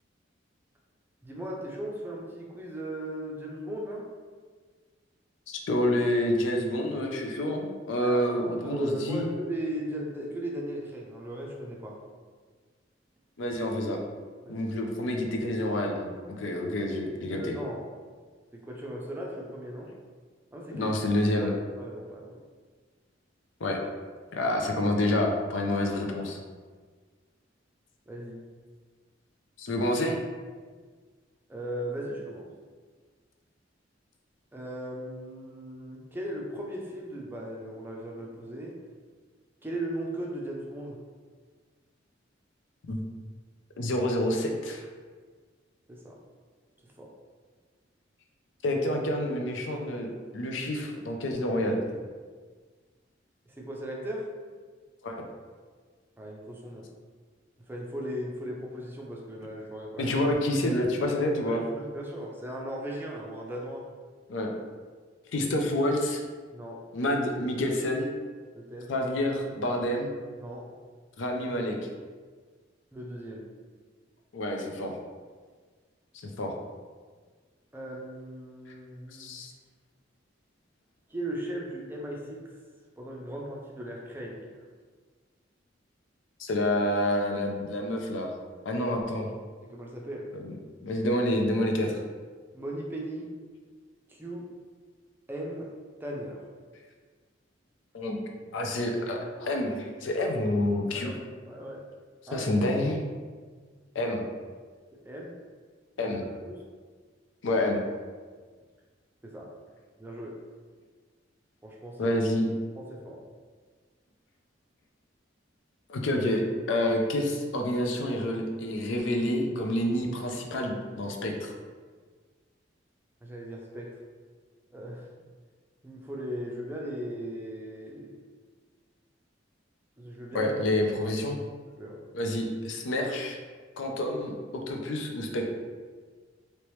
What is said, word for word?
Dis-moi, t'es chaud, on se fait un petit quiz euh, James Bond là? Sur les James Bond, ouais, je suis chaud, hein. Euh, on part Euh, moi, que aussi. les, Ja- que les Daniel Craig, hein, le reste, je connais pas. Vas-y, on fait ça. Vas-y, Donc, c'est le parti. premier qui était Casino Royale. Ok, ok, j'ai j'ai Euh, capté. non, c'est Quatuor Insolite, c'est le premier, non? Ah, c'est Non, c'est Casino le Royale. deuxième. Ouais, ouais, t'as raison. Ouais. Ah, ça commence déjà par une mauvaise réponse. Vas-y. Tu veux commencer? Euh, vas-y, je commence. Euh, quel est le premier film de... Bah, on a vient de le poser. Quel est le nom de code de James Bond? zéro zéro sept. C'est ça. C'est fort. Quel acteur incarne le méchant de Le Chiffre dans Casino Royale? Et c'est quoi, c'est l'acteur? Ouais. Ah, il me faut son nom. Enfin, il me faut les, il me faut les propositions parce que là, j'aurais pas. Mais tu vois qui c'est? Tu vois sa tête ou Ouais, je pas? vois, bien sûr. C'est un Norvégien ou un Danois. Ouais. Christophe Waltz, Non, Mads Mikkelsen, peut-être. Javier Bardem, Non, Rami Malek. le deuxième. Ouais, c'est fort. C'est fort. Euh, Qui est le chef du M I six pendant une grande partie de l'ère Craig? C'est la, la, la meuf là. Ah non, attends. Et comment elle s'appelle? Euh, Vas-y, donne-moi les, donne-moi les quatre. Moni Penny, Q, M, Tanner. Donc, ah, c'est euh, M. C'est M ou Q? Ouais, ouais. Ça, Ah, c'est une dinguerie. M. c'est M. Dernière M. réponse. Ouais, M. C'est ça. Bien joué. Franchement, c'est Vas-y. franchement, c'est fort. Ok, ok. Euh, quelle organisation est, re- est révélée comme l'ennemi principal dans Spectre? Ah, j'allais dire Spectre. Euh, il me faut les. Je veux bien les. Je veux bien Ouais, les. les propositions. Je veux, ouais. Vas-y. Smersh, Quantum, Octopus ou Spectre?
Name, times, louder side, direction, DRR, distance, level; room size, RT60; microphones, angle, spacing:
voice 1, 1.2-4.1 8.0-12.0 14.4-14.7 17.3-17.8 18.5-19.9 20.5-20.9 21.4-22.4 28.1-28.4 31.5-32.5 34.5-38.8 39.6-41.0 45.9-46.1 47.0-47.1 53.5-54.3 56.2-56.9 57.7-60.1 61.4-63.8 66.5-66.8 68.5-68.9 70.4-70.7 72.9-73.5 77.7-79.4 81.1-82.5 83.0-84.5 88.8-88.9 89.6-90.3 92.5-93.3 94.1-94.5 95.3-95.7 96.0-96.4 100.9-101.8 102.3-102.5 104.0-104.2 105.0-105.3 106.0-106.6 109.2-109.5 110.0-110.4 111.6-112.2 112.8-113.2 123.2-124.0 124.7-125.1 125.8-128.2 130.0-130.5 131.8-132.0, right 1 dB, 10° right, -2 dB, 0.5 m, -37 dB
voice 2, 5.5-9.3 13.4-14.0 14.5-17.5 20.7-21.5 23.6-23.8 24.3-26.4 29.6-30.2 42.9-43.0 43.8-44.8 48.6-51.8 55.0-55.2 60.0-61.6 64.3-64.5 65.3-66.2 66.9-68.1 68.9-70.1 71.2-71.8 74.3-75.0 76.2-76.5 79.1-79.5 86.4-88.3 88.6-89.3 90.3-90.5 90.8-92.0 97.9-98.2 98.5-101.1 102.3-103.0 103.9-104.2 106.0-106.2 107.4-107.8 112.0-112.5 115.9-121.5 130.3-131.4 132.1-133.4 133.8-135.5, left 1 dB, 80° left, 2 dB, 0.5 m, -28 dB
3.2 x 2.9 x 3.1 m, 1.5 s
head